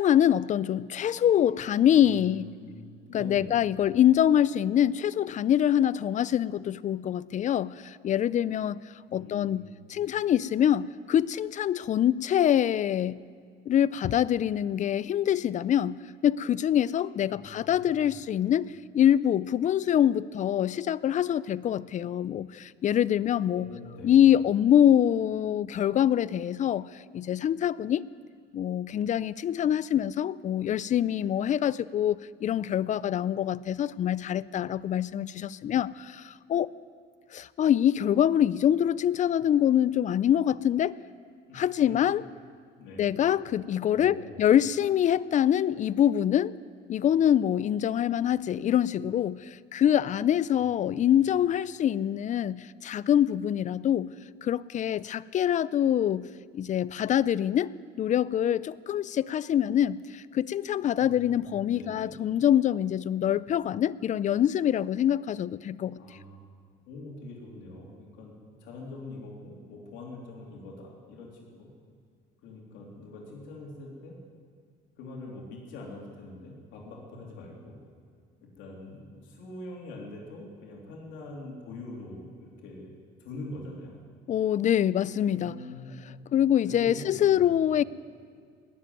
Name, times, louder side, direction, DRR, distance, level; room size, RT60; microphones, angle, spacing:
voice 1, 0.0-2.5 3.1-8.8 9.1-13.2 13.7-23.7 24.0-28.0 28.5-36.7 37.3-41.0 41.5-42.2 43.0-46.5 46.9-54.1 54.4-56.3 56.5-57.7 58.0-66.0 84.3-85.6 86.3-87.8, left 10 dB, 40° left, 20 dB, 0.4 m, -25 dB
voice 2, 2.0-3.7 9.1-9.7 17.3-18.2 23.5-24.2 41.5-42.0 42.8-43.1 43.9-44.4 50.6-51.1 60.9-62.1 66.0-66.4 66.9-68.3 68.6-71.7 72.4-74.2 75.0-77.8 78.4-82.9 83.2-84.0 85.3-86.2 86.6-87.7, left 2 dB, 85° left, -1 dB, 3.2 m, -44 dB
19.5 x 7.5 x 9.3 m, 2.1 s
cardioid pair, 105°, 19 cm